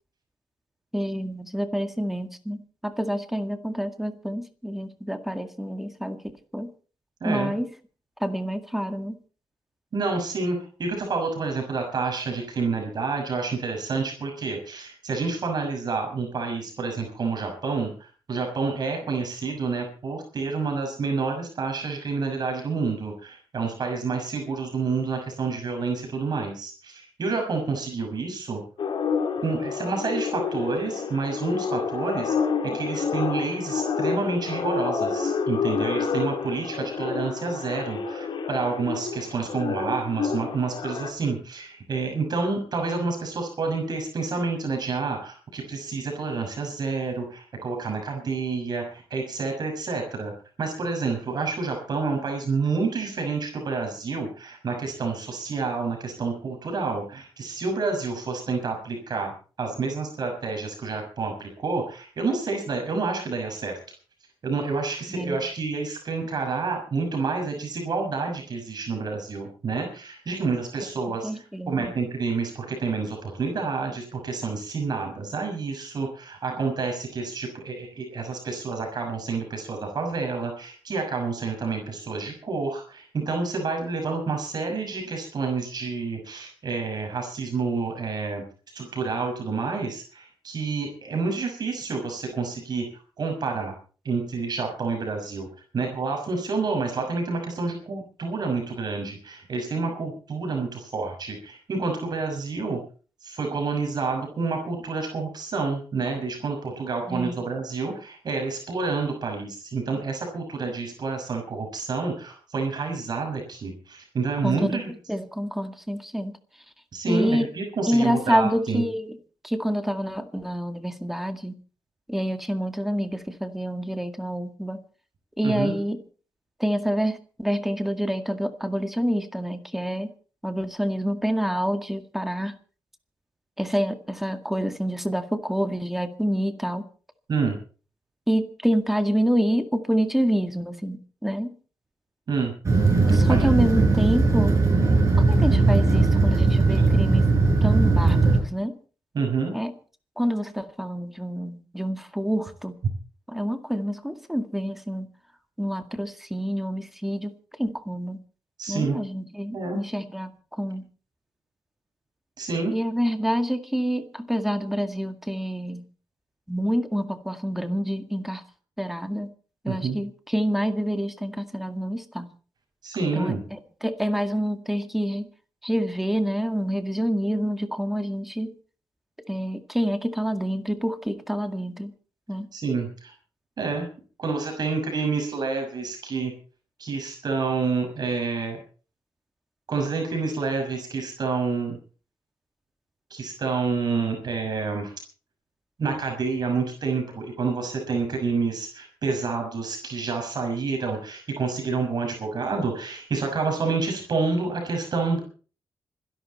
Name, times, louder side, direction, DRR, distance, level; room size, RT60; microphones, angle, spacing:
voice 1, 0.9-6.7 7.2-7.7 8.2-9.2 65.1-65.4 71.1-71.8 107.1-107.4 114.4-114.8 115.1-116.3 117.1-117.5 117.9-119.2 119.4-121.6 122.1-124.8 125.4-126.0 126.6-130.1 130.4-132.6 133.6-136.8 138.3-141.6 143.1-144.6 145.2-147.3 147.6-148.8 149.5-149.7 150.2-152.8 153.3-155.1 155.6-157.3 157.6-158.2 158.7-160.8 162.7-165.8 166.5-168.4 168.8-169.3 169.6-172.3 173.0-175.3 175.6-178.6 179.3-181.9 182.3-182.5, equal, 5° right, 7 dB, 1.9 m, -27 dB
voice 2, 7.2-7.5 9.9-28.6 29.4-32.4 32.6-50.3 50.6-59.3 59.6-63.8 64.4-71.3 71.7-88.4 88.7-92.9 93.2-93.7 94.0-95.5 95.7-102.8 103.2-114.9 116.9-118.8 125.4-125.7 137.3-137.6 142.3-142.5 143.3-143.5 149.1-149.5 158.6-159.0 159.5-159.8 162.4-162.7 169.7-170.0 172.8-173.4 182.5-183.1 183.6-183.9 184.2-186.3 186.8-188.6 189.7-191.8 193.1-194.9 195.8-205.2, right 4 dB, 50° right, 2 dB, 6.1 m, -28 dB
sound 1, 28.8-41.1, left 5 dB, 70° left, 3.5 m, -29 dB
sound 2, 142.6-148.4, right 3 dB, 35° right, 7.9 m, -19 dB
26.0 x 11.5 x 4.3 m, 0.39 s
wide cardioid pair, 140°, 9 cm